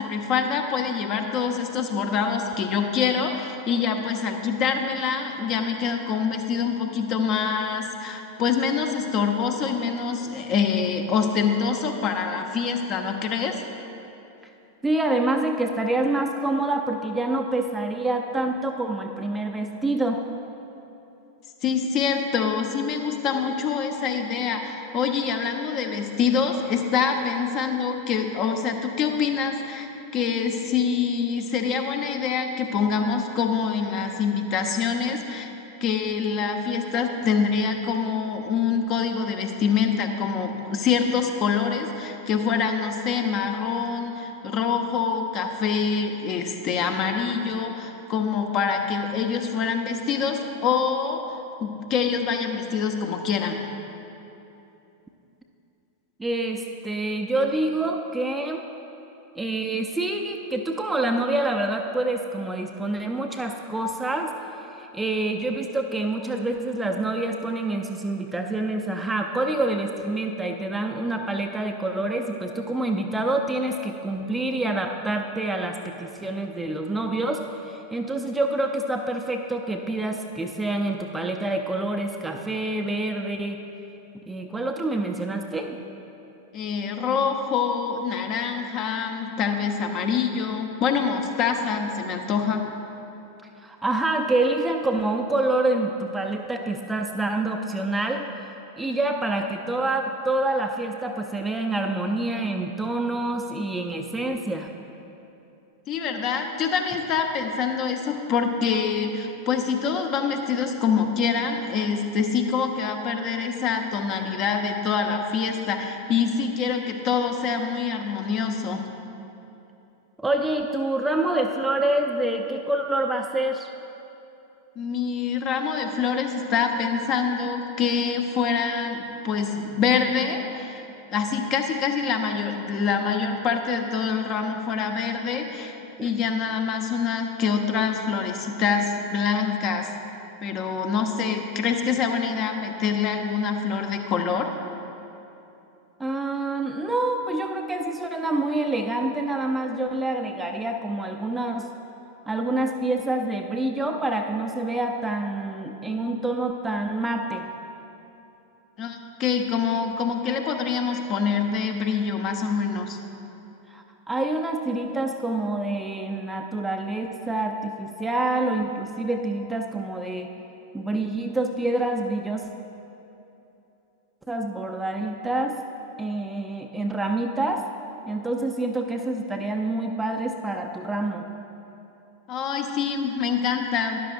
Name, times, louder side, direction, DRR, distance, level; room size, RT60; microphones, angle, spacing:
voice 1, 0.0-13.6 21.6-29.9 30.1-35.5 35.8-53.7 86.5-92.7 105.9-118.9 124.8-130.8 131.1-135.7 136.0-139.9 140.4-144.5 158.8-163.0 182.3-184.0, left 6 dB, 35° left, 4 dB, 0.8 m, -25 dB
voice 2, 14.8-20.2 56.2-58.6 59.4-64.3 64.8-83.6 84.3-85.8 93.6-98.3 98.8-104.7 120.2-123.7 136.0-136.1 146.0-151.7 152.3-157.5 163.7-170.3 170.7-172.5 174.3-175.6 176.0-177.6 178.1-181.3, right 2 dB, 10° right, 3 dB, 0.6 m, -27 dB
12.5 x 11.0 x 2.6 m, 2.9 s
figure-of-eight pair, 90°, 0 cm